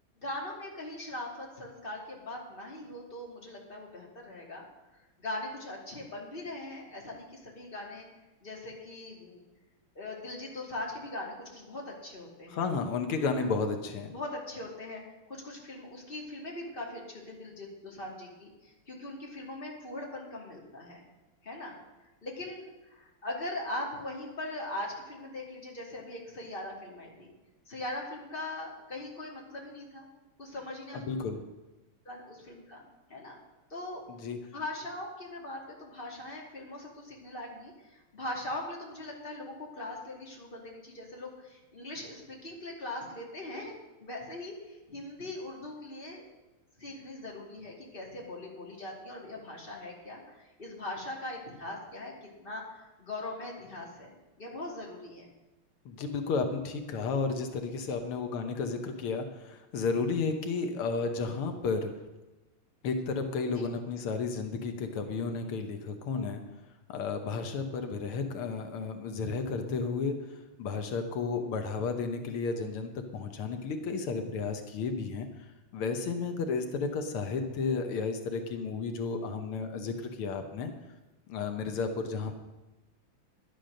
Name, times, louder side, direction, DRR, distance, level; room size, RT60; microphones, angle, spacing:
voice 1, 0.2-4.6 5.2-8.1 8.4-9.4 9.9-12.6 13.2-13.5 14.1-15.0 15.3-21.0 21.4-21.7 22.2-27.3 27.7-30.1 30.4-31.0 32.0-32.8 33.1-33.4 33.7-34.1 34.5-43.7 44.0-46.2 46.8-55.3 57.9-58.0 63.5-63.7, left 1 dB, 25° left, -2 dB, 2.9 m, -41 dB
voice 2, 12.5-14.1 30.9-31.4 34.1-34.4 55.9-61.9 62.8-66.4 66.9-75.3 75.7-80.7 81.3-82.4, left 4 dB, 85° left, 6 dB, 2.0 m, -32 dB
12.0 x 10.5 x 6.4 m, 1.1 s
omnidirectional pair, 2.3 m